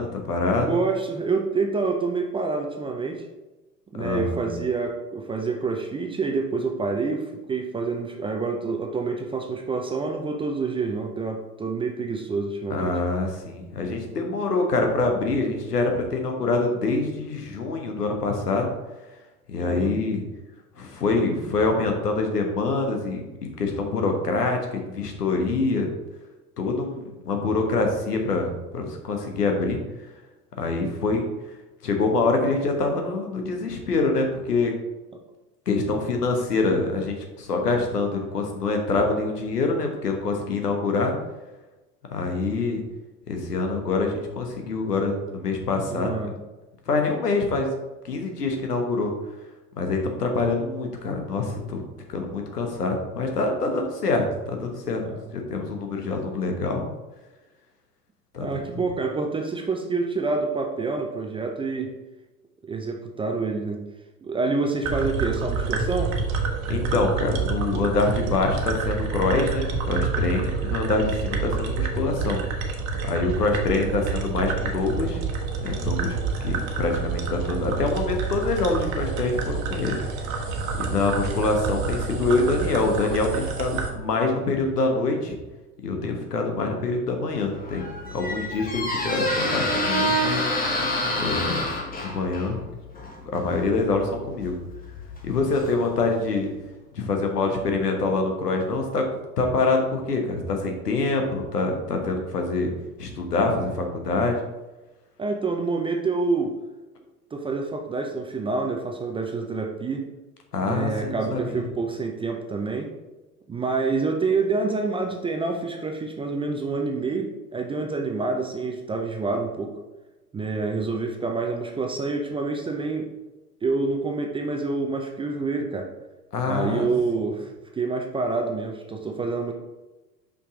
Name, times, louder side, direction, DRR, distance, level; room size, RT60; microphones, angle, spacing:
voice 1, 0.0-0.8 4.0-4.5 12.7-18.7 19.5-20.2 20.8-23.2 23.6-25.9 26.6-29.8 30.6-31.3 31.8-34.7 35.7-41.1 42.1-42.8 43.3-46.1 46.9-47.7 48.0-49.1 49.8-51.8 52.1-55.0 55.3-56.9 58.3-58.6 66.7-72.4 73.0-75.2 75.6-80.0 80.8-85.4 85.8-90.5 91.2-92.6 93.3-94.6 95.2-96.5 96.9-99.1 99.4-102.7 103.0-104.4 110.5-111.6 126.3-126.9, left 3 dB, 80° left, 3 dB, 1.2 m, -25 dB
voice 2, 0.6-3.2 3.9-13.0 19.6-20.0 45.9-46.3 55.1-55.3 58.4-61.9 62.6-63.8 64.2-66.1 105.2-106.6 107.3-110.1 110.6-112.9 113.5-119.7 120.3-123.1 123.6-125.9 126.4-129.5, right 4 dB, 10° right, 3 dB, 0.4 m, -27 dB
sound 1, 64.8-83.9, right 4 dB, 60° right, 1.2 m, -28 dB
Squeak, 87.4-96.2, left 1 dB, 20° left, 1.4 m, -28 dB
5.5 x 5.4 x 3.8 m, 1.1 s
figure-of-eight pair, 80°, 46 cm